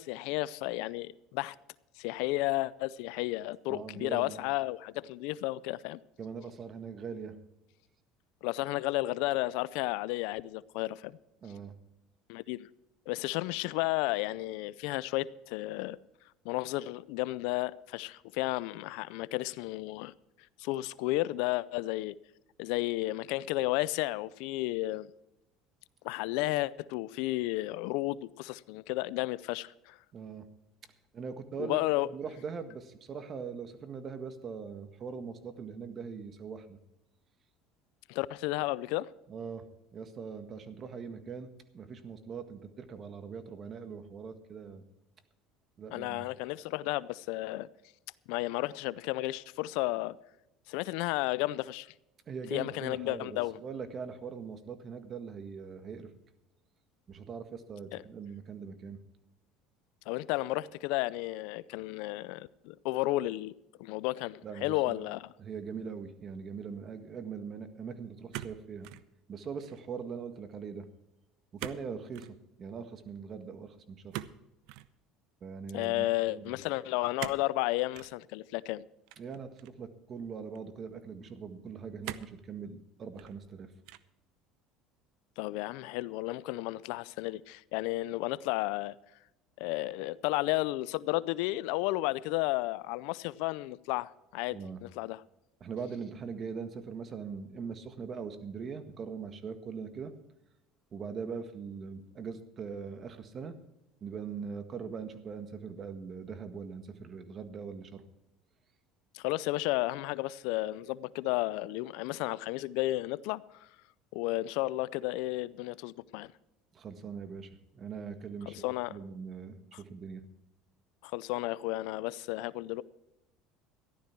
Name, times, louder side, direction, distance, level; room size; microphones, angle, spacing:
voice 1, 0.0-1.6 2.0-6.0 8.4-11.2 12.3-12.7 13.1-16.0 16.4-20.1 20.6-22.1 22.6-25.1 26.0-30.0 31.6-32.1 38.1-39.1 45.9-47.7 48.3-50.2 50.7-51.9 52.5-53.6 57.9-58.0 60.1-63.5 63.8-65.3 75.7-78.8 85.4-88.9 89.6-95.2 109.1-113.7 114.1-116.3 118.5-119.0 121.0-122.8, left 18 dB, 75° left, 0.5 m, -33 dB
voice 2, 3.7-4.4 6.2-7.4 11.4-11.8 30.1-30.5 31.1-31.8 32.1-36.8 39.3-39.6 39.9-44.8 45.8-46.3 52.3-56.1 57.1-59.0 64.4-65.0 65.4-68.9 69.3-70.9 71.5-74.2 75.4-76.5 79.2-83.7 94.5-94.8 95.6-100.1 100.9-103.6 104.0-108.0 116.7-120.2, right 6 dB, 40° right, 1.7 m, -41 dB
Bedroom Stapler in operation, 68.3-69.1 69.4-69.9 71.6-71.9 72.1-72.4 74.1-74.9 77.2-77.5 77.9-78.1 79.1-79.9 80.6-80.7 82.0-82.4 83.0-83.5 83.9-84.2, right 14 dB, 75° right, 0.7 m, -42 dB
14.5 x 12.0 x 4.6 m
supercardioid pair, 105°, 0 cm